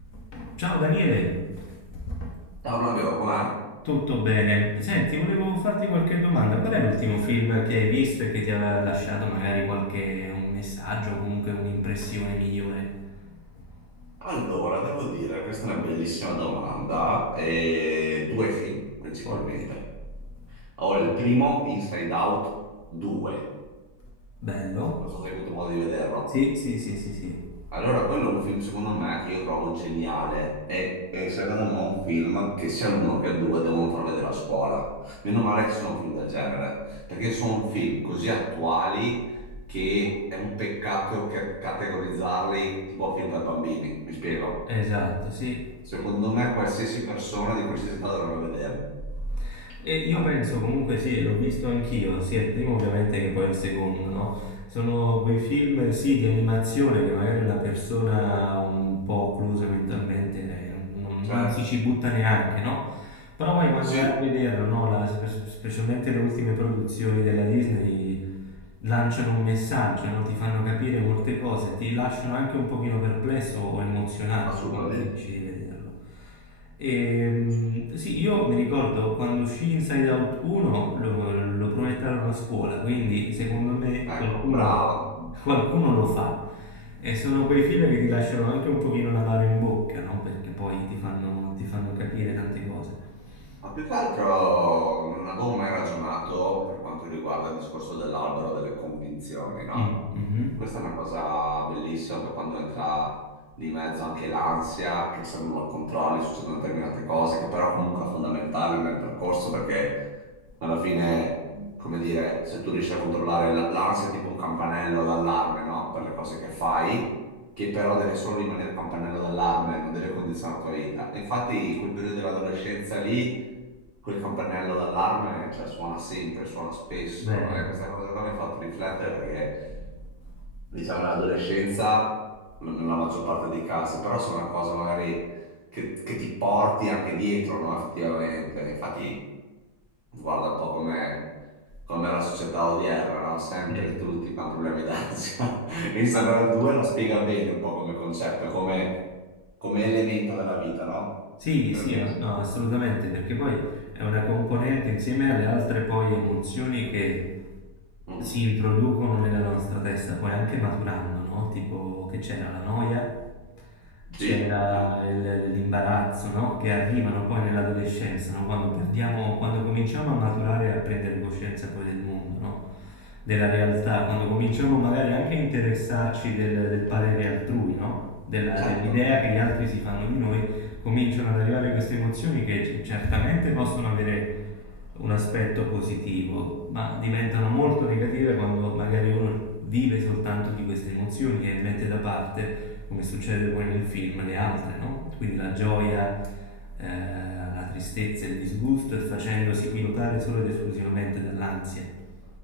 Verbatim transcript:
Ciao Daniele, Ciao Flavio, come va? tutto bene? Senti, volevo farti qualche domanda. Qual è l'ultimo film che hai visto e che ti ha lasciato magari qualche un messaggio o comunque un'impressione migliore? Allora, devo dire, questa è una bellissima domanda. E due film, principalmente. Ho il primo, Inside Out due. Non Bello? so se hai avuto modo di vederlo. Sì, sì, sì, sì, sì. Allora, quello è un film, secondo me, che io trovo geniale. E, e secondo me è un film che sia l'uno che il due devono far vedere a scuola. Meno male che sono film del genere. Perché sono film così attuali che è un peccato che categorizzarli tipo film per bambini. Mi spiego? Esatto, sì. Secondo me qualsiasi persona di questa età dovrebbe vedere. E io penso comunque sì, l'ho visto anch'io, sia il primo ovviamente che poi il secondo, no? Sono quei film sì di animazione che magari una persona un po' occlusa mentalmente eh, non, non si Certo. ci butta neanche, no? Però poi quando vai a Sì, vederlo, no? La- spe- specialmente le ultime produzioni della Disney lanciano un messaggio, no? Ti fanno capire molte cose, ti lasciano anche un pochino perplesso o emozionato quando assolutamente. finisci di vederlo. E, sì, io mi ricordo quando uscì Inside Out uno lo, lo proiettarono a scuola, quindi secondo me Ecco, qualcuno, brava. qualcuno lo fa. E sono quei film che ti lasciano anche un pochino la mano in bocca, no? Perché poi ti fanno, ti fanno capire tante cose. Ma più che altro non avevo mai ragionato per quanto riguarda il discorso dell'albero delle convinzioni, no? Mm, mhm. Questa è una cosa bellissima per quando entra di mezzo anche l'ansia, che se non lo controlli succedono determinate cose, che però comunque è fondamentale nel percorso perché alla fine, come dire, se tu riesci a controllare l- l'ansia è tipo un campanello d'allarme, no? Per le cose che fai, che però deve solo rimanere campanello d'allarme, non deve condizionare la tua vita. E infatti quel periodo dell'adolescenza lì quel campanello d'allarme, cioè, suona sempre, suona spesso, e Vero. questa cosa qua mi ha fatto riflettere perché, diciamo, nell'adolescenza, n- nella maggior parte dei casi, però sono una cosa magari che, che ti porti anche dietro, no, effettivamente. Infatti, guarda un po' come, come la società odierna, no? Sempre Sì. tutti con problemi d'ansia. Instagram due lo spiega bene un po' come concetto, come, come elemento della vita, no? Sì, Per sì, me. no, assolutamente, perché poi è una componente insieme alle altre poi emozioni che Mm. si introducono nella nostra testa, poi anche maturando, no? Tipo che c'era la noia, Sì, c'era il- l'imbarazzo, no? Che arrivano poi nell'adolescenza, no? Quando perdiamo, quando cominciamo a maturare e a prendere coscienza poi del mondo, no? Della realtà, quando cominciamo magari anche a interessarci del, del parere altrui, no? Della- certo. dell'idea che gli altri si fanno di noi, cominciano ad arrivare queste emozioni che c- certamente possono avere un aspetto positivo, ma diventano molto negative quando magari uno vive soltanto di queste emozioni e mette da parte, come succede poi nel film, le altre, no? Quindi la gioia, eh, la tristezza, il disgusto e facendosi pilotare solo ed esclusivamente dall'ansia.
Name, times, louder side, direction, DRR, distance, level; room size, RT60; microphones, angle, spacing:
voice 1, 0.3-2.3 3.8-12.9 19.2-19.7 21.4-21.5 24.4-25.0 26.3-27.4 44.3-44.4 44.7-45.7 49.2-68.3 68.8-84.8 85.2-93.8 99.7-100.6 111.5-111.7 127.2-127.8 129.7-129.8 143.7-143.9 146.1-146.3 151.4-157.3 158.2-163.2 164.1-201.9, left 2 dB, 65° left, -2 dB, 0.9 m, -26 dB
voice 2, 2.6-3.6 14.2-19.8 20.5-22.5 22.9-23.5 25.1-26.3 27.7-39.4 39.7-44.6 45.9-48.8 50.1-50.3 61.3-61.6 63.8-64.1 74.5-75.1 84.1-85.3 93.7-99.9 100.6-103.1 103.6-110.1 110.6-111.3 111.8-117.1 117.6-123.4 124.0-129.7 130.7-132.2 132.6-135.4 135.7-139.2 140.1-141.2 141.9-149.0 149.6-151.2 151.7-152.0 158.1-158.4 164.1-164.4 164.7-164.8 178.6-179.0, right 1 dB, 55° right, -5 dB, 0.7 m, -27 dB
4.2 x 3.2 x 2.9 m, 1.2 s
omnidirectional pair, 1.8 m